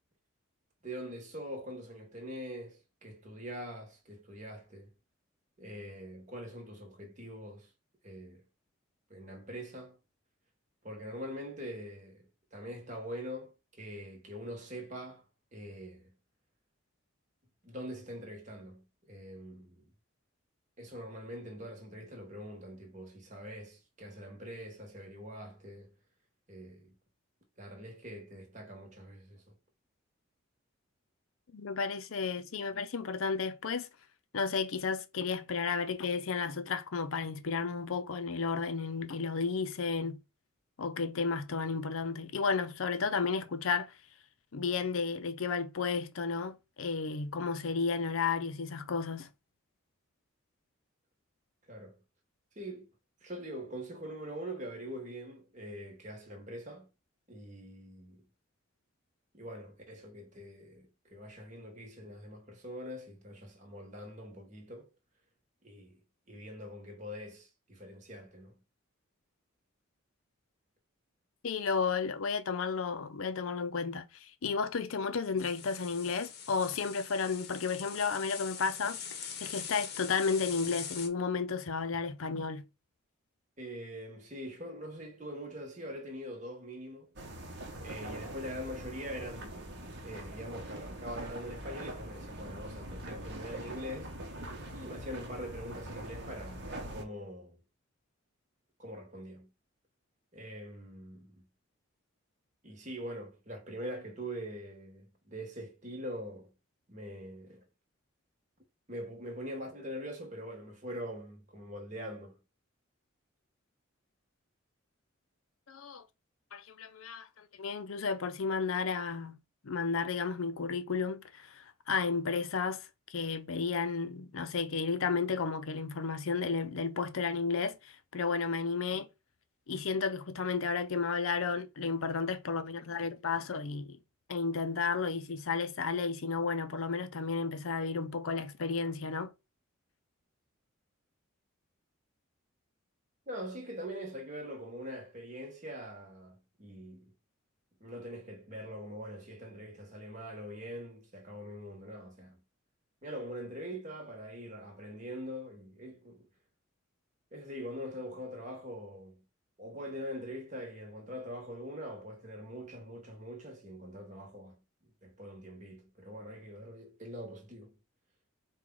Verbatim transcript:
¿De dónde sos? ¿Cuántos años tenés? ¿Qué estudiás? ¿Qué estudiaste? Eh, ¿cuáles son tus objetivos eh, en la empresa? Porque normalmente también está bueno que, que uno sepa eh, dónde se está entrevistando. Eh, eso normalmente en todas las entrevistas lo preguntan, tipo, si sabes qué hace la empresa, si averiguaste. Eh, la realidad es que te destaca muchas veces eso. Me parece, sí, me parece importante. Después, no sé, quizás quería esperar a ver qué decían las otras como para inspirarme un poco en el orden en que lo dicen o qué temas toman importante. Y bueno, sobre todo también escuchar bien de, de qué va el puesto, ¿no? Eh, cómo serían horarios y esas cosas. Claro. Sí, yo te digo, consejo número uno, que averigües bien eh, qué hace la empresa y, y bueno, eso, que te que vayas viendo qué dicen las demás personas y te vayas amoldando un poquito y, y viendo con qué podés diferenciarte, ¿no? Sí, lo, lo- voy a tomarlo, voy a tomarlo en cuenta. ¿Y vos tuviste muchas entrevistas en inglés o siempre fueron, porque por ejemplo, a mí lo que me pasa es que esta es totalmente en inglés, en ningún momento se va a hablar español. Eh, sí, yo no sé si tuve muchas así, habré tenido dos mínimo, eh, y después la gran mayoría eran, eh, digamos, que arrancaban hablando en español y después me decían, bueno, vamos a tercer terminar en inglés y me hacían un par de preguntas en inglés para ver cómo, cómo respondía. Em, y sí, bueno, las primeras que tuve de ese estilo me, me, me ponían bastante nervioso, pero bueno, me fueron como moldeando. Yo, por ejemplo, a mí me va bastante bien incluso de por sí mandar a mandar, digamos, mi currículum a empresas que pedían, no sé, que directamente como que la información del, del puesto era en inglés, pero bueno, me animé y siento que justamente ahora que me hablaron, lo importante es por lo menos dar el paso y, e intentarlo y si sale, sale y si no, bueno, por lo menos también empezar a vivir un poco la experiencia, ¿no? No, sí que también eso, hay que verlo como una experiencia y no tenés que verlo como, bueno, si esta entrevista sale mal o bien, se acabó mi mundo, no, o sea, míralo como una entrevista para ir aprendiendo. Y es, es así, cuando uno está buscando trabajo, o puedes tener una entrevista y encontrar trabajo de una, o puedes tener muchas, muchas, muchas y encontrar trabajo después de un tiempito. Pero bueno, hay que ver el lado positivo.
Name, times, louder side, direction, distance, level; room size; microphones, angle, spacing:
voice 1, 0.8-4.9 5.6-7.7 8.0-8.4 9.1-10.0 10.8-15.2 15.5-16.1 17.6-19.8 20.8-25.9 26.5-26.9 27.6-29.4 51.7-52.0 52.5-52.9 53.2-56.9 57.3-58.2 59.3-64.9 65.6-66.0 66.3-68.6 83.6-87.1 87.8-89.8 90.0-94.1 94.7-97.6 98.8-99.5 100.3-101.4 102.6-106.5 106.9-107.7 108.9-112.4 143.3-147.1 147.8-152.4 153.0-156.3 157.3-159.2 159.6-164.6 165.0-167.7, equal, 35° right, 1.2 m, -43 dB
voice 2, 31.5-33.9 34.3-40.2 40.8-43.9 44.5-49.3 71.4-79.0 79.4-82.6 115.7-116.0 116.5-119.4 119.6-129.1 129.7-134.0 134.3-139.3, left 5 dB, 75° left, 0.6 m, -33 dB
sound 1, 75.4-81.1, left 7 dB, 50° left, 0.8 m, -43 dB
sound 2, 87.2-97.0, right 1 dB, 55° right, 1.0 m, -43 dB
4.6 x 2.3 x 3.8 m
head